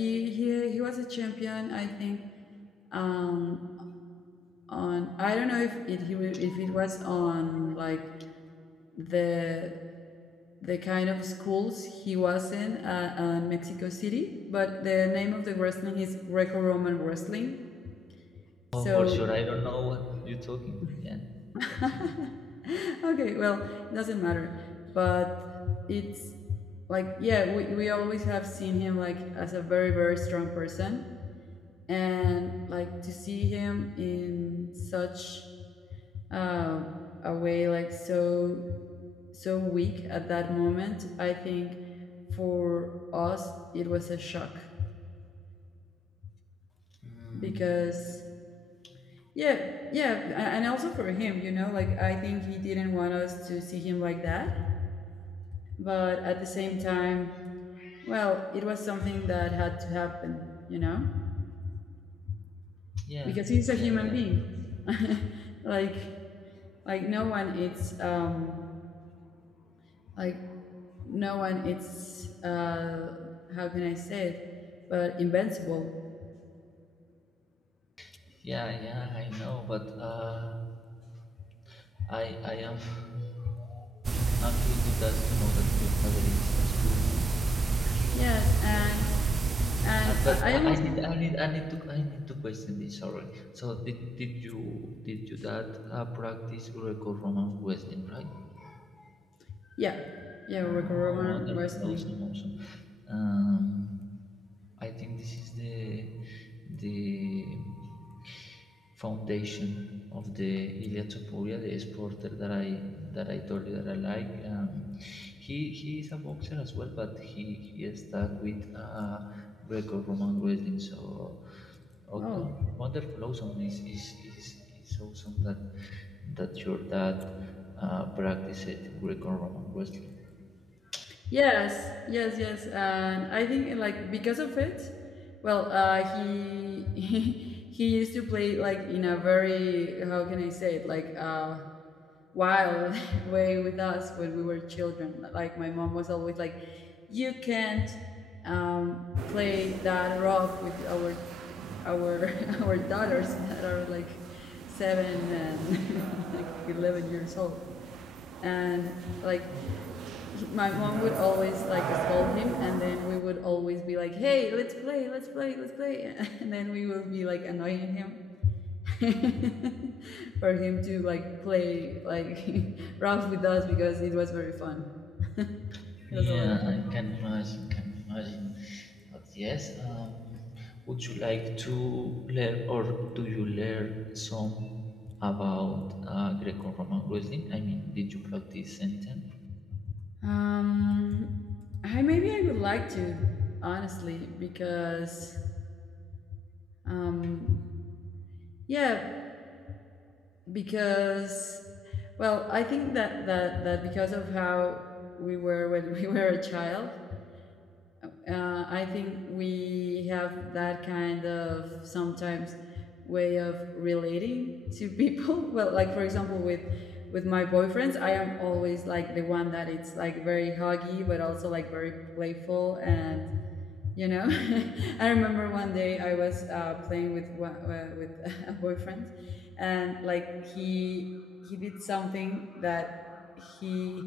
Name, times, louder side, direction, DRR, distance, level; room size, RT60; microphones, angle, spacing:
voice 1, 0.0-2.3 2.9-3.6 4.7-8.0 9.0-9.8 10.6-17.6 18.8-19.2 20.8-20.9 21.5-22.4 22.6-24.7 24.9-26.1 26.5-26.6 26.9-31.1 31.9-35.5 36.3-36.9 37.2-38.7 39.3-41.8 42.3-44.7 47.3-48.2 49.4-54.8 55.8-57.3 57.8-60.4 60.7-61.1 63.2-64.4 64.9-66.1 66.9-68.7 70.2-70.4 71.0-74.4 74.9-75.9 88.1-89.1 89.8-91.0 99.8-102.1 122.2-122.5 124.9-125.0 125.4-125.5 131.3-134.9 135.4-141.7 142.3-148.0 148.4-151.2 151.8-157.6 158.4-159.8 160.3-168.2 168.4-168.5 168.9-174.9 175.2-175.5 176.1-176.8 190.2-191.4 191.8-195.4 196.8-197.6 198.7-199.1 200.5-201.6 201.9-204.9 205.2-206.9 208.0-223.3 224.0-231.0 231.4-234.0, left 6 dB, 60° left, 8 dB, 0.6 m, -30 dB
voice 2, 6.3-6.8 18.7-21.2 21.7-22.1 47.0-47.7 48.8-49.2 63.1-64.2 65.1-65.2 78.0-80.6 81.7-87.3 88.7-89.1 89.6-99.2 100.5-103.9 104.8-121.8 122.0-130.3 130.9-131.0 175.7-184.7 185.2-189.2, left 2 dB, 25° left, 8 dB, 1.2 m, -35 dB
sound 1, 84.0-90.4, right 3 dB, 35° right, 0.5 m, -27 dB
Room Tone - small warehouse with minor construction going on, 149.2-163.2, right 7 dB, 75° right, 0.7 m, -38 dB
11.0 x 10.0 x 8.4 m, 2.7 s
cardioid pair, 90°, 0 cm